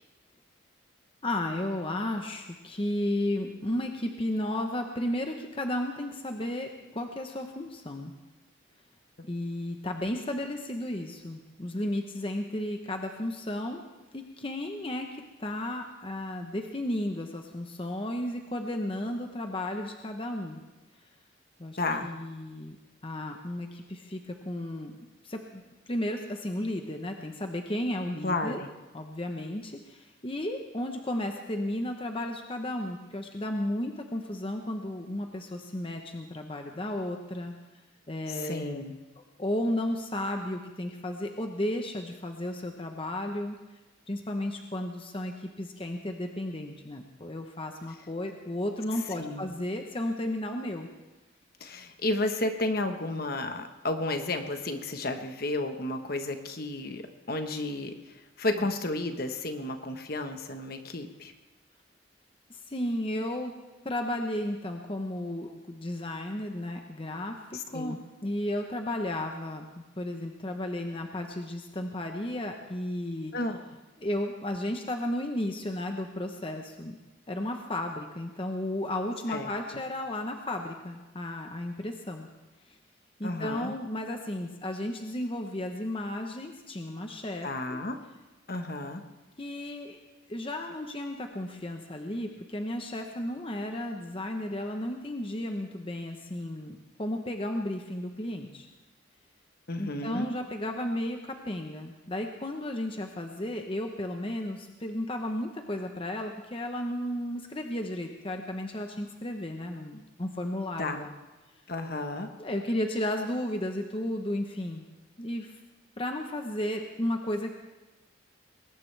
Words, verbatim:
Ah, eu acho que uma equipe nova, primeiro que cada um tem que saber qual que é a sua função. E tá bem estabelecido isso, os limites entre cada função e quem é que está definindo essas funções e coordenando o trabalho de cada um. Eu acho que Tá. a, uma equipe fica com. você- Primeiro, assim, o líder, né? Tem que saber quem é o líder, Claro. obviamente, e onde começa e termina o trabalho de cada um. Porque eu acho que dá muita confusão quando uma pessoa se mete no trabalho da outra, é, Sim. ou não sabe o que tem que fazer, ou deixa de fazer o seu trabalho, principalmente quando são equipes que é interdependente, né? Eu faço uma coisa, o outro não pode Sim. fazer se eu não terminar o meu. E você tem alguma algum exemplo, assim, que você já viveu, alguma coisa que onde foi construída, assim, uma confiança numa equipe? Sim, eu trabalhei então como designer, né, Sim. gráfico, e eu trabalhava, por exemplo, trabalhei na parte de estamparia e Hã. eu, a gente estava no início, né, do processo. Era uma fábrica, então o- a última parte Certo. era lá na fábrica, a, a impressão. Então, Aham. mas assim, a gente desenvolvia as imagens, tinha uma chefe Tá. Aham. que já não tinha muita confiança ali, porque a minha chefe não era designer e ela não entendia muito bem assim como pegar um briefing do cliente. Então já Uhum. pegava meio capenga. Daí quando a gente ia fazer, eu pelo menos perguntava muita coisa para ela, porque ela não escrevia direito. Teoricamente ela tinha que escrever, né, num, num formulário Tá. lá. Aham. É, eu queria tirar as dúvidas e tudo, enfim. E para não fazer uma coisa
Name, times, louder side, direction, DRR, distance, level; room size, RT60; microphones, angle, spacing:
voice 1, 1.2-8.1 9.2-13.8 14.1-15.1 15.4-20.6 21.6-22.8 23.0-24.9 25.2-25.6 25.9-28.6 28.9-37.5 38.1-38.8 39.2-43.6 44.1-50.9 62.5-63.5 63.8-69.6 70.0-73.3 74.0-77.0 77.3-82.3 82.7-82.8 83.2-87.8 89.4-90.0 90.3-98.7 99.8-111.1 112.4-114.8 115.2-115.6 116.0-117.5, left 1 dB, 30° left, 3 dB, 1.0 m, -33 dB
voice 2, 21.8-22.1 28.2-28.7 38.3-38.9 49.2-49.5 51.6-61.3 67.5-68.0 73.3-73.6 79.3-79.5 83.2-83.8 87.4-88.0 88.5-89.0 99.7-100.3 110.8-111.1 111.7-112.3, left 2 dB, 50° left, 6 dB, 1.2 m, -32 dB
21.0 x 18.5 x 3.4 m, 1.1 s
head